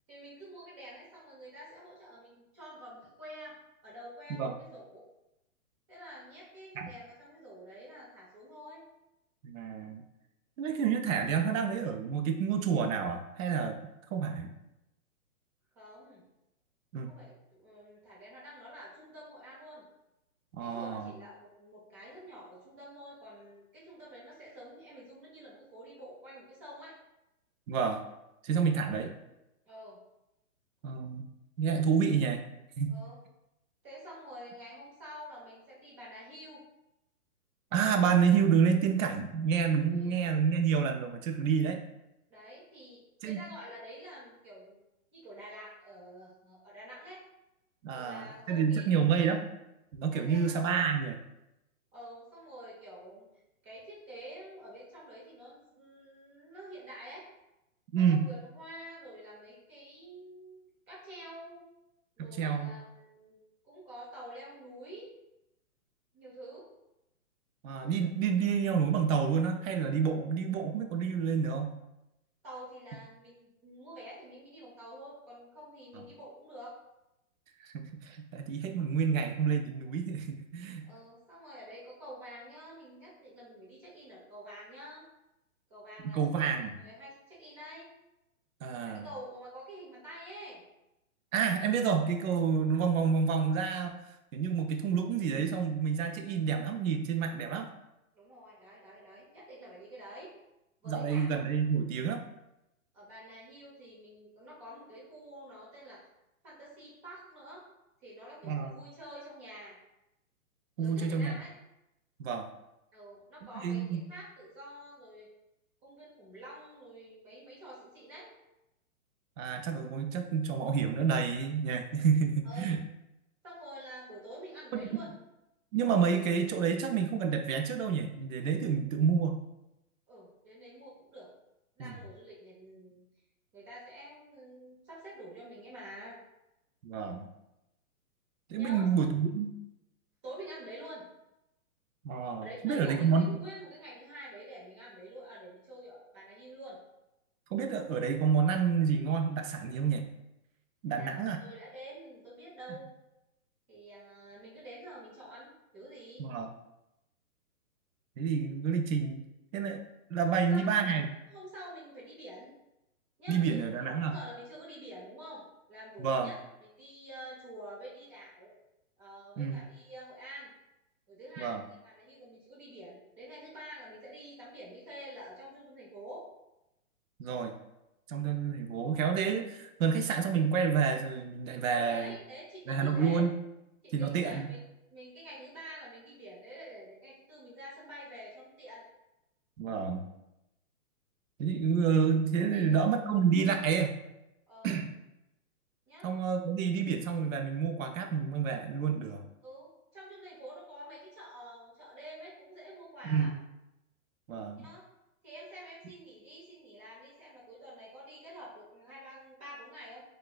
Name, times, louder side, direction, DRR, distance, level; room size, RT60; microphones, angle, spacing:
voice 1, 0.1-3.5 3.8-5.1 5.9-8.8 15.7-16.2 17.1-19.8 20.6-26.9 29.7-30.0 32.9-33.2 33.8-36.6 39.9-40.2 42.3-44.8 45.1-47.2 47.9-49.4 50.1-50.5 51.9-53.3 53.6-57.2 57.9-61.6 62.2-63.4 63.6-65.1 66.1-66.7 72.4-76.7 80.8-85.0 85.7-87.9 88.8-90.6 98.1-100.3 100.8-101.4 102.9-106.0 106.4-107.6 108.0-109.8 110.8-111.5 112.9-115.3 115.8-118.3 122.4-122.7 123.4-125.1 130.1-131.3 131.8-133.1 133.5-136.2 138.5-139.1 140.2-141.0 142.4-146.8 150.9-152.9 153.7-156.3 160.3-160.7 161.3-162.5 163.2-163.6 163.9-166.3 166.6-168.5 169.0-170.5 171.1-176.2 181.7-183.2 183.8-184.6 184.9-188.8 192.5-192.7 194.5-194.7 195.9-196.1 199.4-203.3 204.5-204.8 205.2-210.0, right 1 dB, 20° right, -7 dB, 0.9 m, -48 dB
voice 2, 9.4-10.0 10.6-13.8 14.1-14.5 16.9-17.2 20.5-21.1 27.7-28.0 28.4-29.1 30.8-31.3 31.6-32.4 32.8-33.0 37.7-41.8 43.2-43.4 47.8-49.5 49.9-51.2 57.9-58.3 62.2-62.7 67.6-71.8 77.6-80.9 86.0-86.7 88.6-89.1 91.3-94.0 94.3-97.7 100.9-102.2 108.4-108.7 110.8-111.3 112.2-112.5 113.6-114.0 119.4-122.8 124.7-124.8 125.7-129.4 131.8-131.9 136.8-137.3 138.5-139.5 142.0-143.4 147.5-150.0 150.8-151.4 156.2-156.5 158.2-159.2 159.5-159.8 160.1-161.1 163.3-164.1 166.0-166.3 169.4-169.6 171.4-171.6 177.2-177.5 178.1-182.0 182.7-183.3 183.9-184.5 189.6-190.0 191.4-194.0 194.6-194.9 196.0-199.2 203.0-203.3 204.3-204.7, right 6 dB, 65° right, 5 dB, 0.5 m, -29 dB
4.3 x 2.3 x 2.2 m, 0.90 s
hypercardioid pair, 160°, 43 cm